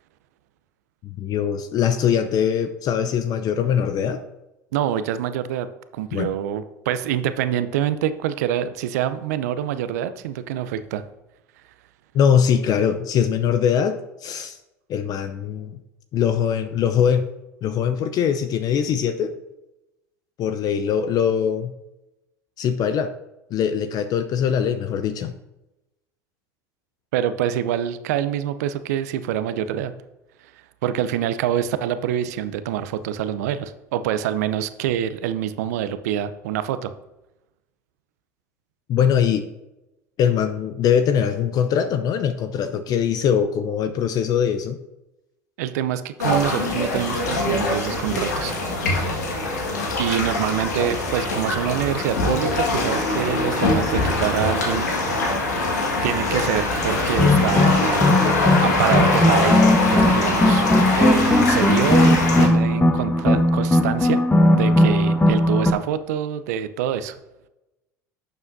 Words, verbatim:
Dios, ¿la estudiante sabe si es mayor o menor de edad? No, ella es mayor de edad, Bueno, cumplió, pues independientemente cualquiera, si sea menor o mayor de edad, siento que no afecta. no, sí, claro, si es menor de edad, el man, lo joven, lo joven, lo joven porque si tiene diecisiete por ley lo, lo, sí, paila, le, le cae todo el peso de la ley, mejor dicho. Pero pues igual cae el mismo peso que si fuera mayor de edad. Porque al fin y al cabo está la prohibición de tomar fotos a los modelos. O pues al menos que el mismo modelo pida una foto. Bueno, y el man debe tener algún contrato, ¿no? En el contrato, ¿qué dice o cómo va el proceso de eso? El tema es que como nosotros no tenemos problema de los contratos. Y normalmente, pues como es una universidad pública, tú sabes que los temas de quitar a alguien tienen que ser porque está amparado en, digamos, eh, se vio, tiene contra- constancia de que él tuvo esa foto, de todo eso.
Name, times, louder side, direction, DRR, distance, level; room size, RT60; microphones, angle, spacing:
voice 1, 1.2-4.2 6.1-6.3 12.1-14.6 14.9-15.8 16.1-17.3 17.6-19.3 20.4-21.7 22.6-23.1 23.5-25.3 38.9-39.4 40.2-44.8, left 8 dB, 45° left, 10 dB, 0.6 m, -22 dB
voice 2, 4.7-5.7 5.9-11.0 27.1-29.9 30.8-36.9 45.6-48.5 50.0-54.9 56.0-59.6 59.9-60.6 60.9-64.2 64.5-67.2, right 10 dB, 70° right, 12 dB, 0.6 m, -25 dB
sound 1, 46.2-62.5, left 2 dB, 80° left, 1.7 m, -23 dB
sound 2, 57.2-65.7, left 1 dB, 20° left, 1.4 m, -18 dB
11.5 x 7.2 x 2.7 m, 0.96 s
hypercardioid pair, 75°, 9 cm